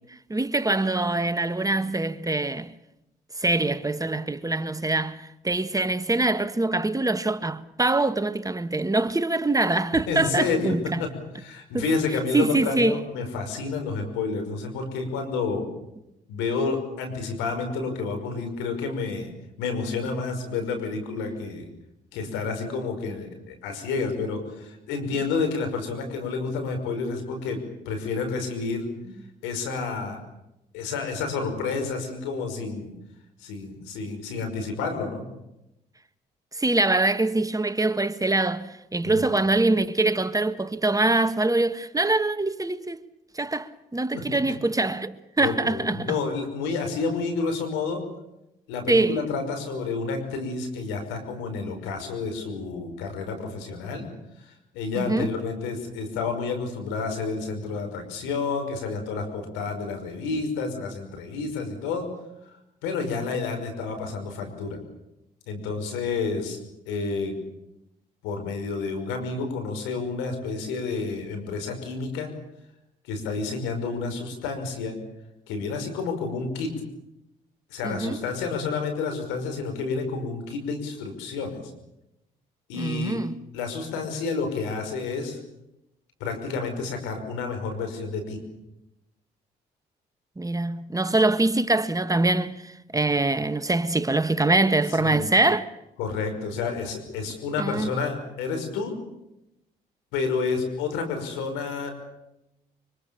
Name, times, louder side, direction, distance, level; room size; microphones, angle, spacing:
voice 1, 0.3-2.7 3.4-11.0 11.7-11.8 12.3-13.0 36.5-43.0 43.3-46.1 48.9-49.2 54.9-55.3 77.8-78.2 82.8-83.3 90.4-95.7 97.6-97.9, right 2 dB, 20° right, 1.6 m, -24 dB
voice 2, 10.1-15.6 16.3-19.3 19.6-21.7 22.1-28.9 29.4-30.2 30.7-32.9 33.4-35.3 39.0-39.2 44.1-44.4 45.4-48.0 48.7-54.1 54.4-62.1 62.8-64.8 65.5-66.6 66.9-67.4 68.2-72.3 73.1-75.0 75.5-76.8 77.7-81.6 82.7-83.2 83.5-85.4 86.2-88.4 95.0-95.3 96.0-99.0 100.1-101.9, left 4 dB, 90° left, 5.6 m, -30 dB
25.0 x 25.0 x 7.1 m
supercardioid pair, 60°, 19 cm